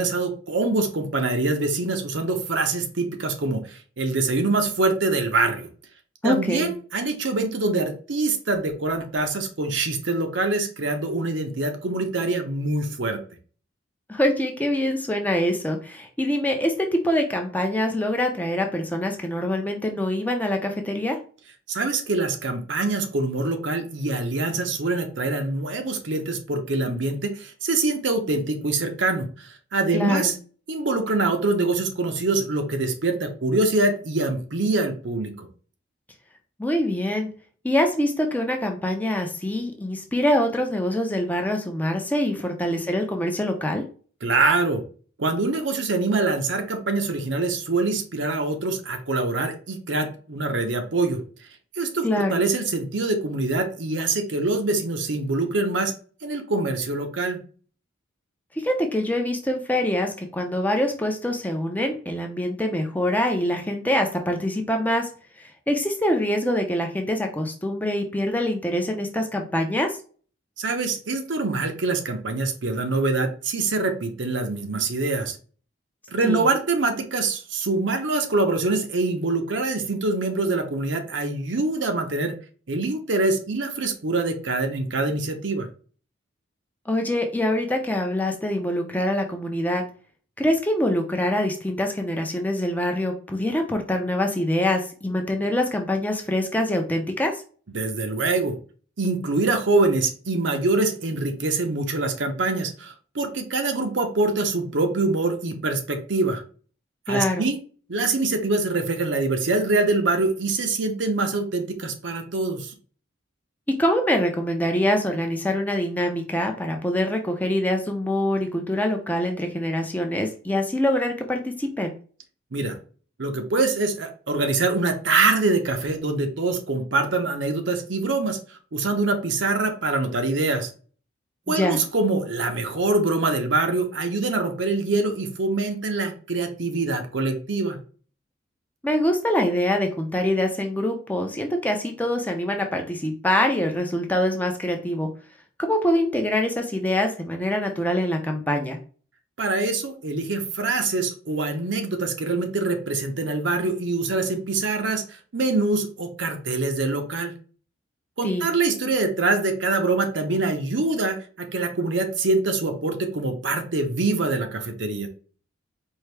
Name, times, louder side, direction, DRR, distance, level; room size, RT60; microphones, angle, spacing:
voice 1, 0.0-5.7 6.2-13.2 21.7-30.3 30.7-35.5 44.2-44.8 45.2-51.2 51.8-55.9 56.2-57.4 70.6-75.4 76.1-82.4 82.7-85.7 97.7-98.6 99.0-106.4 107.1-107.6 107.9-112.7 122.5-122.8 123.2-130.7 131.5-137.8 149.4-157.3 158.2-165.1, right 3 dB, 70° right, 6 dB, 0.8 m, -24 dB
voice 2, 6.2-6.7 14.1-21.2 29.9-30.3 36.6-37.3 37.6-43.8 52.0-52.4 58.5-65.1 65.4-70.0 76.2-76.5 86.9-89.8 90.4-97.4 107.1-107.5 113.8-121.9 131.5-131.8 138.8-145.1 145.6-148.8 158.2-158.4, left 1 dB, 10° left, 3 dB, 0.5 m, -24 dB
4.5 x 2.7 x 3.3 m, 0.40 s
head